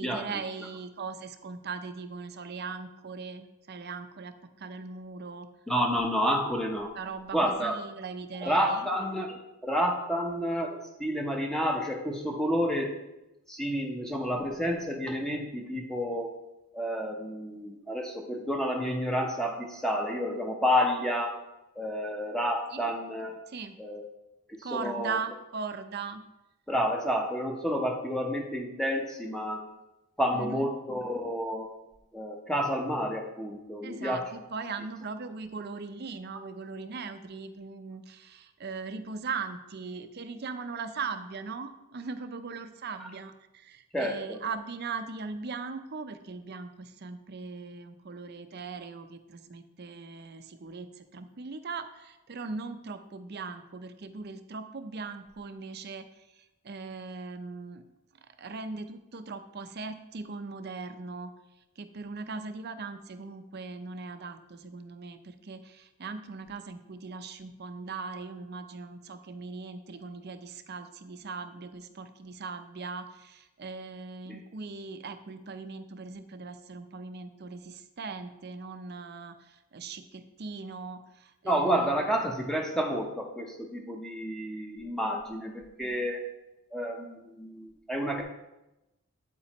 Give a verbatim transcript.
Chiaro, chiaro. Eviterei cose scontate tipo, ne so, le ancore, sai le ancore attaccate al muro, No, no, no, ancore no. 'sta roba Guarda, così la eviterei. rattan, rattan stile marinaro, cioè questo colore, simile, diciamo, la presenza di elementi tipo, ehm, adesso perdona la mia ignoranza abissale, io diciamo paglia, eh, Sì, rattan, sì. eh, che sono, Corda, corda. bravo, esatto, che non sono particolarmente intensi, ma fanno Mhm. molto eh, casa al mare, appunto, mi Esatto, e piacciono poi hanno tantissimo. proprio quei colori lì, no? Quei colori neutri, mm, eh, riposanti, che richiamano la sabbia, no? Hanno proprio color sabbia, eh, Certo. abbinati al bianco, perché il bianco è sempre un colore etereo che trasmette sicurezza e tranquillità, però non troppo bianco, perché pure il troppo bianco invece ehm, rende tutto troppo asettico e moderno, che per una casa di vacanze comunque non è adatto secondo me, perché è anche una casa in cui ti lasci un po' andare. Io mi immagino, non so, che mi rientri con i piedi scalzi di sabbia, con sporchi di sabbia, eh, in Sì. cui ecco il pavimento per esempio deve essere un pavimento resistente, non eh, scicchettino. No, guarda, la eh, casa si presta molto a questo tipo di immagine perché ehm, è una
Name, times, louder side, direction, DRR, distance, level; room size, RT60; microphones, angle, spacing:
voice 1, 0.0-5.5 7.0-8.9 22.7-22.9 23.5-23.8 24.6-26.3 30.3-30.8 33.8-57.9 58.1-61.3 61.8-82.1, right 4 dB, 45° right, 9 dB, 0.5 m, -39 dB
voice 2, 5.7-6.9 7.3-7.8 8.4-12.9 13.5-16.3 16.7-21.4 21.8-23.4 23.8-24.0 24.5-25.1 26.7-29.6 30.2-31.7 32.1-34.2 43.9-44.4 81.4-86.2 86.7-88.2, equal, ahead, 1 dB, 0.7 m, -30 dB
8.5 x 8.4 x 3.0 m, 0.95 s
head